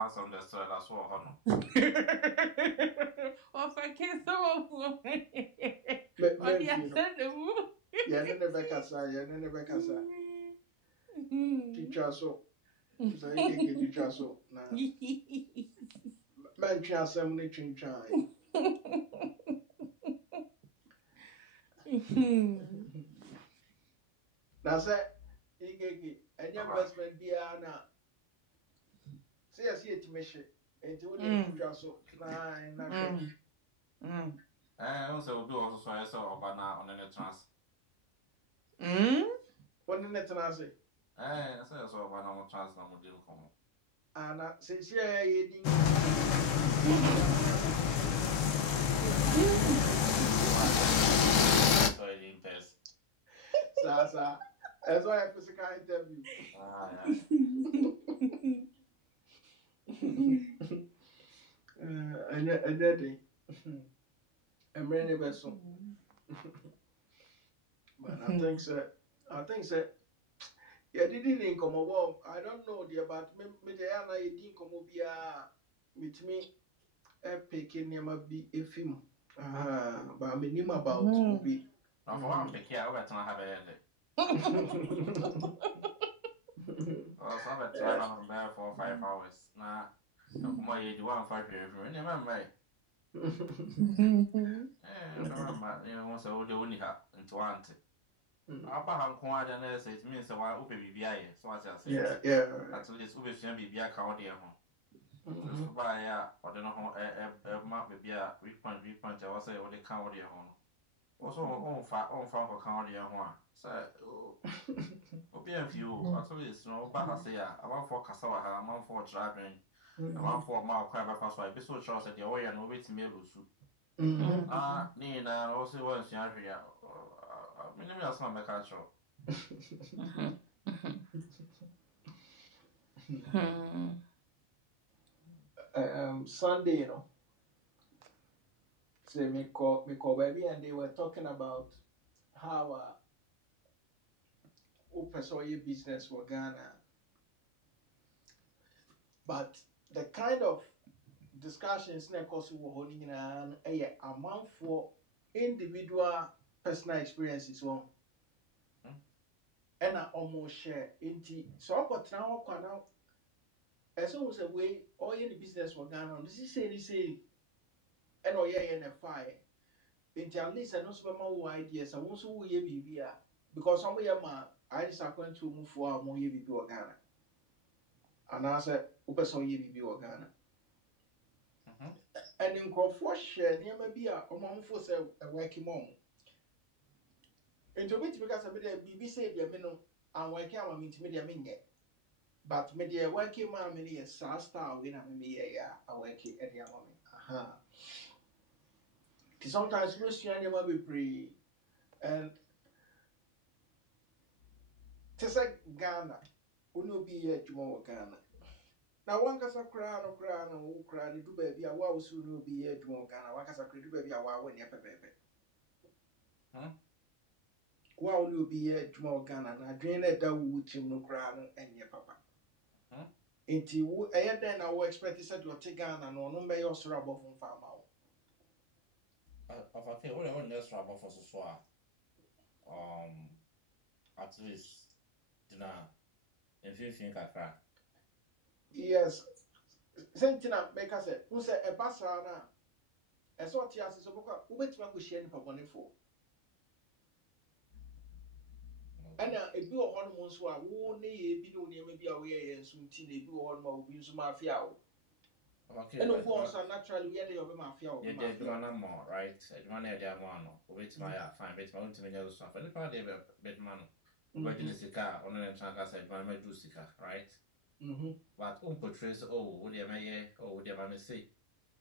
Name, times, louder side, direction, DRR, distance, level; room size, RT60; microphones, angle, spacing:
voice 1, 0.0-1.3 26.6-26.8 34.8-37.4 41.2-43.5 50.4-52.7 56.5-57.1 82.1-83.8 87.2-89.9 90.4-92.5 94.8-97.7 98.6-102.0 102.9-104.5 105.4-110.5 111.2-114.3 115.3-123.4 124.5-128.8 135.3-135.4 158.8-159.0 181.7-181.9 216.5-216.7 222.9-223.1 229.5-231.6 232.7-233.3 234.2-234.8 235.5-235.9 236.6-237.5 248.9-249.3 255.7-256.5 258.0-263.9 264.4-267.2 268.4-271.2, equal, 30° left, -2 dB, 0.7 m, -41 dB
voice 2, 1.5-6.0 6.4-7.6 7.9-8.3 8.6-8.8 9.7-10.6 11.1-11.9 13.0-13.8 14.7-15.9 18.1-18.2 18.5-19.5 20.0-20.4 21.2-21.5 21.9-22.9 23.2-23.5 31.2-31.6 32.9-33.3 34.0-34.4 38.8-39.4 46.7-47.6 49.0-50.5 53.5-54.0 56.2-56.5 57.0-57.9 58.4-58.6 60.0-60.6 65.6-65.9 66.3-66.4 68.0-68.6 80.7-81.5 84.2-84.5 85.2-85.3 85.6-85.7 88.8-89.0 90.3-90.7 93.6-94.7 111.4-111.5 115.7-116.2 117.0-117.2 124.2-124.9 130.0-130.3 130.7-131.0 133.2-134.0, right 6 dB, 80° right, 7 dB, 1.1 m, -33 dB
voice 3, 6.2-7.0 8.1-10.0 11.9-12.3 13.1-14.8 16.4-18.2 22.9-23.0 24.6-25.0 25.6-27.8 29.5-30.4 30.8-33.3 39.9-40.7 44.1-46.2 47.1-48.0 53.3-53.5 53.8-54.4 54.8-56.5 57.8-57.9 58.3-58.4 59.3-59.5 59.9-60.4 60.7-60.8 61.1-61.5 61.8-63.2 63.5-63.8 64.7-65.5 66.3-66.4 68.0-68.8 69.3-69.8 70.4-75.4 76.0-76.4 77.2-79.0 79.4-81.6 82.1-82.5 84.3-85.5 86.6-88.1 93.1-93.8 95.1-95.4 98.5-98.7 101.9-102.8 105.2-105.7 114.4-115.2 120.0-120.4 124.0-124.4 129.3-129.9 131.1-131.2 132.2-132.5 133.0-133.3 135.7-137.0 139.1-141.6 142.3-142.9 144.9-146.7 149.3-149.5 149.9-150.6 151.3-154.8 155.3-156.3 156.6-157.8 159.8-162.8 164.0-167.1 168.2-169.3 170.2-173.1 173.5-176.9 178.3-178.8 179.2-180.3 182.2-185.9 187.8-189.8 190.1-191.6 192.4-198.1 199.4-201.3 202.0-202.3 205.2-206.2 206.7-208.2 208.4-208.5 209.1-215.0 218.0-221.8 223.5-227.8 238.7-239.2 240.1-242.4 243.4-245.9 249.2-254.7 256.0-258.6 261.0-261.1 264.3-264.7 267.8-268.1, right 3 dB, 60° right, 2 dB, 1.3 m, -37 dB
sound 1, 45.6-51.9, left 7 dB, 70° left, 0.9 m, -27 dB
4.9 x 2.4 x 2.2 m, 0.30 s
omnidirectional pair, 1.4 m